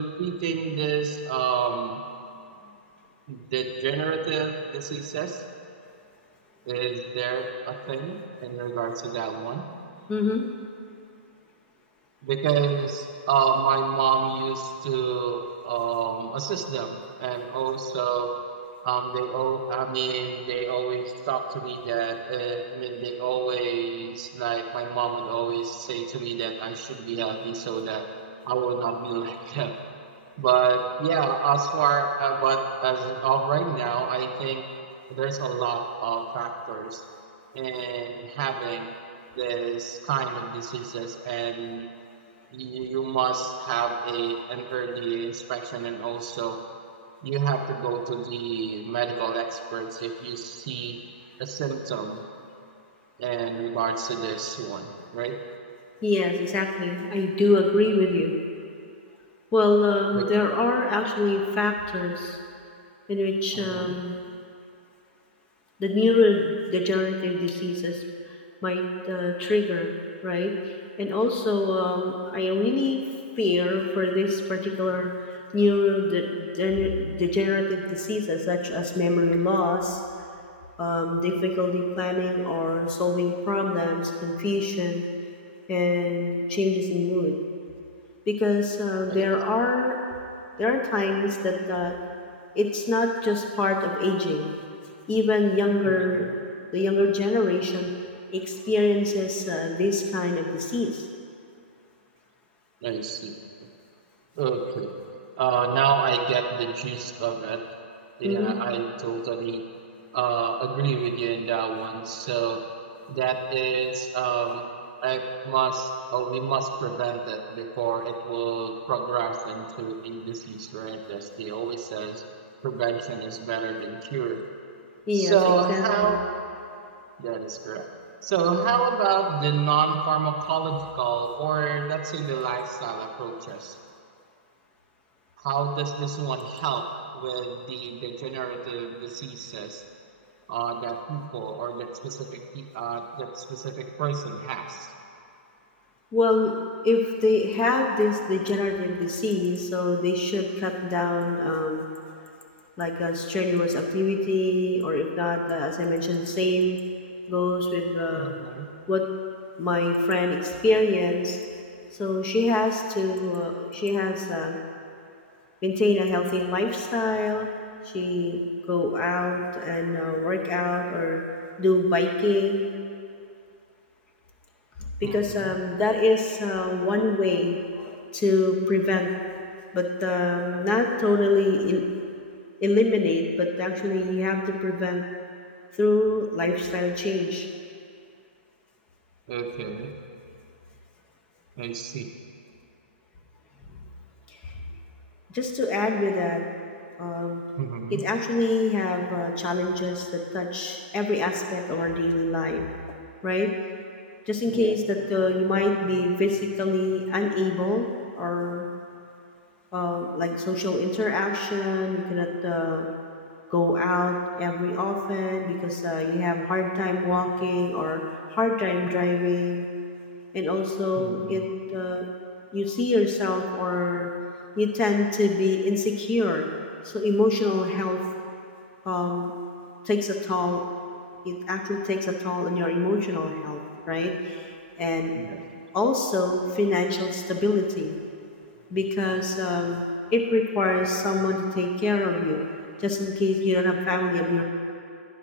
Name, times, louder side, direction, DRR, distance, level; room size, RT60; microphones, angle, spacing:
voice 1, 0.0-2.0 3.3-5.4 6.7-9.6 12.2-18.3 18.8-28.1 28.4-29.7 30.4-34.6 35.1-37.0 37.5-38.9 39.4-41.9 42.5-46.6 47.2-51.0 51.4-52.2 53.2-55.4 60.1-60.3 63.5-63.9 89.1-89.2 95.9-96.3 102.8-103.4 104.4-105.0 105.4-107.6 108.2-109.7 110.1-112.6 113.1-114.7 115.0-122.2 122.6-124.4 125.1-126.2 127.2-127.9 128.2-133.8 135.4-136.9 137.1-139.8 140.5-144.9 158.2-158.7 175.0-175.5 189.3-189.9 191.6-192.1 197.6-198.0 204.5-204.8 221.0-221.5 235.1-235.4, right 7 dB, 35° right, 5 dB, 0.6 m, -28 dB
voice 2, 10.1-10.5 56.0-58.3 59.5-62.4 63.1-64.2 65.8-68.0 68.6-69.9 70.2-73.0 73.4-75.1 75.5-80.0 80.8-85.0 85.7-87.4 88.3-90.0 90.6-91.9 92.6-94.6 95.1-96.3 96.7-97.9 98.3-101.1 108.2-108.6 125.1-126.2 146.1-146.6 146.8-151.8 152.8-156.8 157.3-158.3 158.9-159.0 159.6-161.4 162.0-164.6 165.6-167.5 167.9-168.4 168.7-171.2 171.6-172.7 175.0-179.1 179.7-181.8 182.6-185.0 185.8-187.5 194.4-194.5 195.3-196.4 197.0-197.4 197.9-202.6 203.2-203.5 204.3-208.7 209.7-212.9 213.5-218.0 218.3-219.7 220.3-221.4 221.7-222.1 222.5-224.1 224.6-226.5 226.8-228.0 228.9-229.3 229.8-230.6 231.2-233.6 233.9-235.1 235.7-238.0 238.7-239.8 240.1-242.4 242.8-244.4, left 2 dB, 15° left, 4 dB, 0.6 m, -25 dB
10.5 x 4.9 x 6.1 m, 2.6 s
hypercardioid pair, 165°, 7 cm